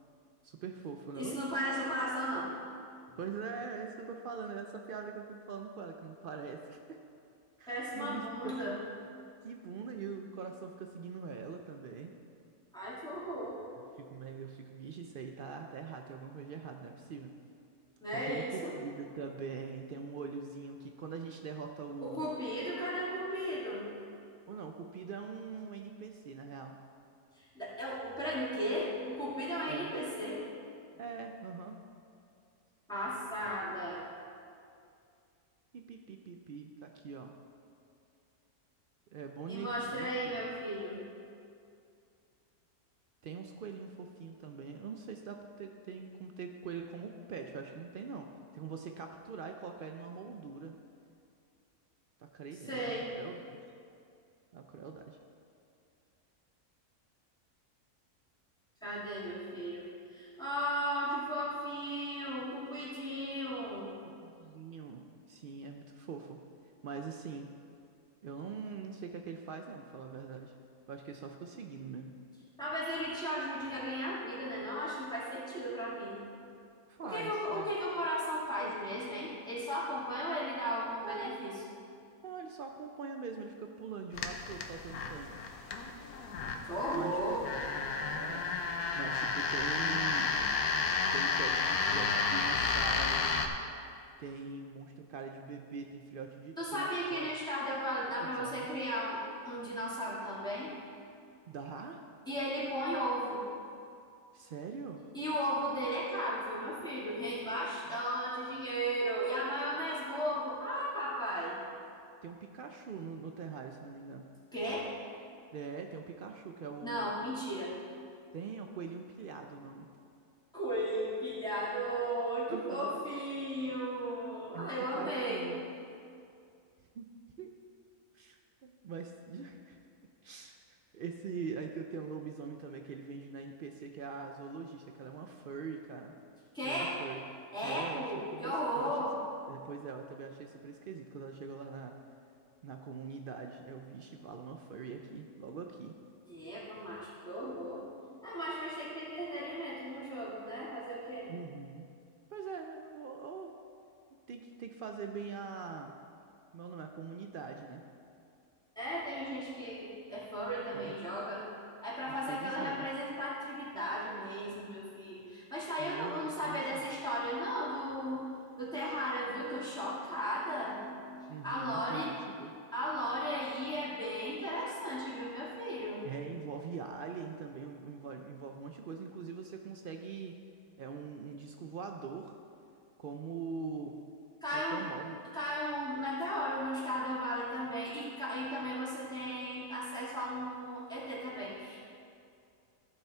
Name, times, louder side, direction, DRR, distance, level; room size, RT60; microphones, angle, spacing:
voice 1, 0.4-1.4 3.2-7.0 7.6-8.8 9.4-12.1 14.0-17.3 18.1-22.3 24.5-26.7 29.7-29.9 31.0-31.8 35.7-37.3 39.1-40.4 43.2-50.8 52.2-53.6 54.5-55.2 64.2-66.4 66.8-67.5 68.2-70.5 70.9-72.1 76.9-77.7 78.6-78.7 81.0-81.4 82.2-85.3 86.9-87.3 87.7-88.5 88.9-90.4 91.1-93.5 94.2-97.3 98.2-98.7 101.5-102.0 104.3-105.0 112.2-114.2 115.5-117.1 118.3-119.9 122.5-123.1 124.5-125.6 126.9-127.1 127.4-127.6 128.1-129.8 130.2-130.6 130.9-136.1 136.6-137.2 137.6-139.0 139.5-142.0 142.6-146.0 151.3-151.9 152.3-153.6 154.3-155.9 156.5-157.8 160.7-161.0 162.1-162.9 165.8-166.9 171.3-172.5 176.0-180.4 180.8-182.4 183.0-184.0 184.5-185.2, right 5 dB, 85° right, 4 dB, 0.4 m, -43 dB
voice 2, 1.2-2.5 3.1-3.2 7.7-8.8 12.7-13.6 18.0-18.8 22.0-23.9 27.4-30.4 32.9-34.0 39.5-41.0 52.7-53.1 58.8-63.9 72.6-76.2 77.0-81.5 86.6-87.5 96.6-99.2 99.4-100.7 102.3-103.4 105.1-111.6 114.5-114.9 116.8-117.7 120.5-125.5 136.5-137.0 137.5-139.2 146.3-147.9 148.2-151.3 158.8-161.5 161.8-168.2 168.6-172.1 172.7-176.0 184.4-184.9 185.3-191.8, equal, 5° left, -8 dB, 2.4 m, -36 dB
sound 1, 84.1-93.5, left 5 dB, 85° left, 1.3 m, -32 dB
14.5 x 5.7 x 4.3 m, 2.4 s
omnidirectional pair, 1.6 m